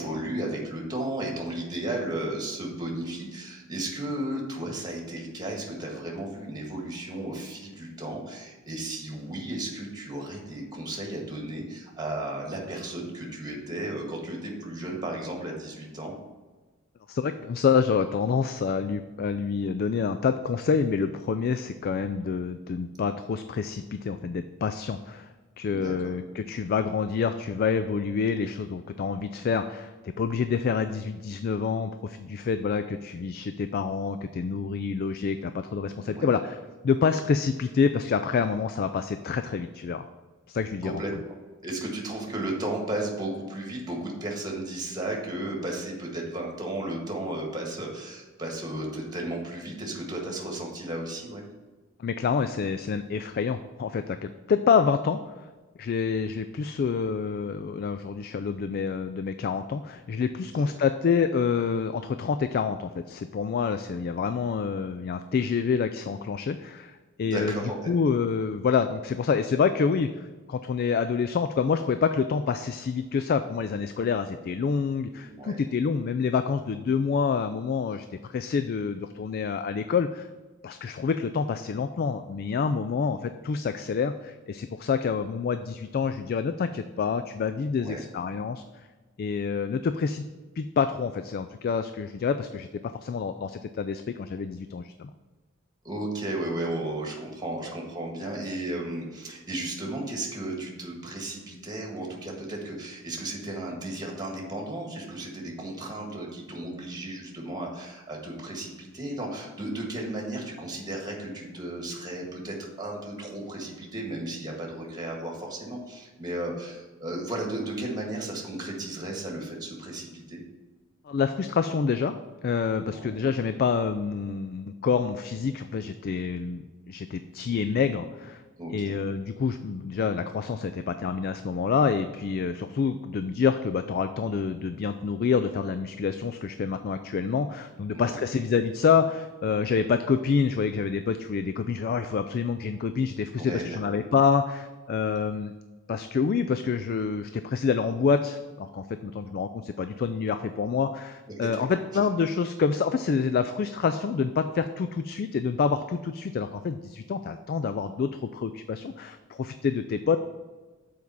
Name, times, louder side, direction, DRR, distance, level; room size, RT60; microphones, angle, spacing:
voice 1, 0.0-16.1 25.7-26.1 36.0-36.3 40.8-41.1 41.6-51.4 60.5-60.7 67.2-67.9 75.2-75.6 87.8-88.0 95.8-120.4 122.8-123.1 128.6-128.9 137.9-138.2 143.4-143.6, right 1 dB, 20° right, 0 dB, 1.6 m, -34 dB
voice 2, 17.1-25.3 25.6-40.1 40.5-40.9 52.0-55.5 55.8-67.6 67.9-70.1 70.5-80.3 80.6-88.6 89.2-90.2 90.6-95.1 121.1-128.4 128.7-145.5 145.9-160.2, left 6 dB, 50° left, 9 dB, 0.3 m, -27 dB
7.0 x 4.7 x 5.5 m, 1.3 s
head